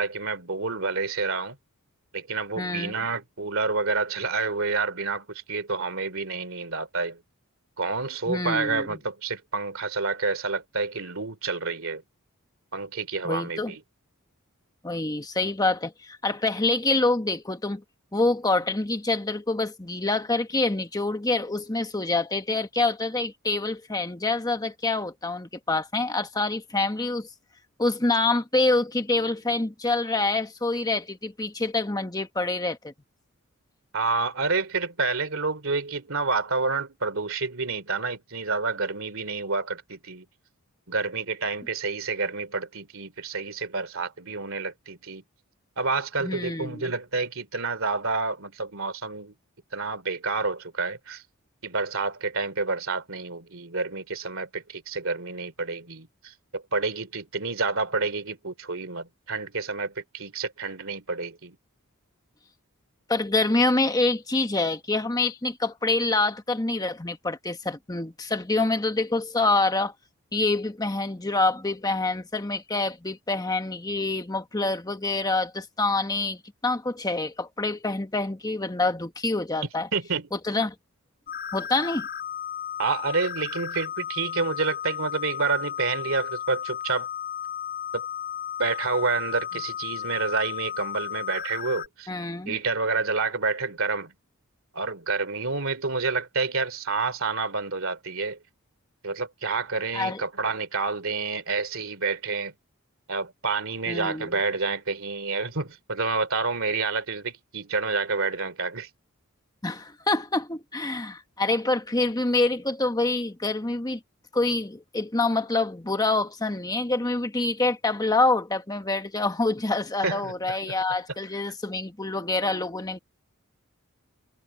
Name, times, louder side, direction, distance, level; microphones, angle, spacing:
voice 1, 0.0-1.6 2.1-7.2 7.8-12.0 12.7-13.8 33.9-40.2 40.9-45.2 45.8-49.3 49.7-51.2 51.6-61.6 79.9-80.3 82.8-87.1 87.9-88.0 88.6-92.1 92.5-94.1 94.7-98.4 99.0-102.5 103.1-108.9 120.0-120.7, right 4 dB, 60° right, 2.9 m, -29 dB
voice 2, 2.6-2.9 8.3-8.8 13.2-13.7 14.8-17.8 18.1-27.3 27.8-32.9 46.2-46.9 63.1-69.9 70.3-76.4 76.6-79.9 80.4-80.7 81.5-82.1 92.1-92.6 99.9-100.2 103.9-104.3 109.6-114.0 114.3-123.0, left 2 dB, 15° left, 1.2 m, -26 dB
sound 1, 81.3-91.9, left 9 dB, 45° left, 4.9 m, -34 dB
head